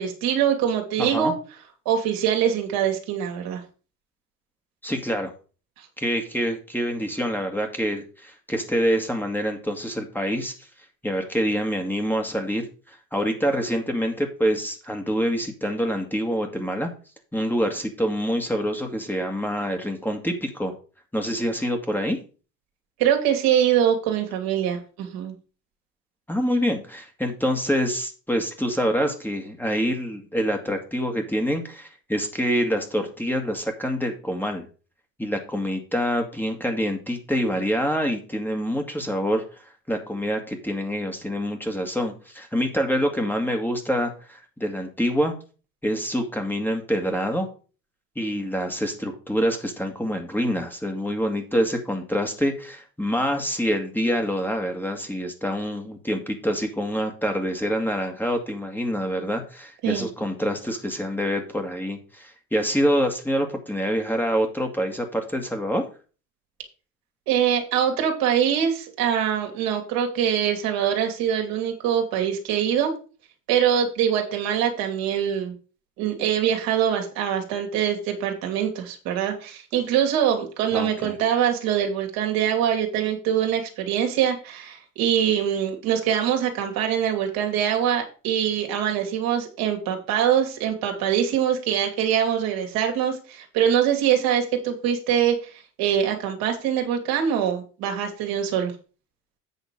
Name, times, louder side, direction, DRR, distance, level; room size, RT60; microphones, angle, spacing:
voice 1, 0.0-1.3 1.9-3.6 23.0-25.3 59.8-60.1 67.3-72.9 73.5-75.5 76.0-95.4 95.8-98.7, right 9 dB, 60° right, 3 dB, 2.5 m, -23 dB
voice 2, 1.0-1.3 4.8-5.3 6.0-10.5 11.0-16.9 17.3-20.7 21.1-22.2 26.3-34.7 35.2-39.4 39.9-45.3 45.8-47.5 48.2-65.8 80.7-81.2, equal, 5° left, 4 dB, 2.0 m, -26 dB
8.5 x 5.9 x 4.8 m, 0.37 s
hypercardioid pair, 60°, 39 cm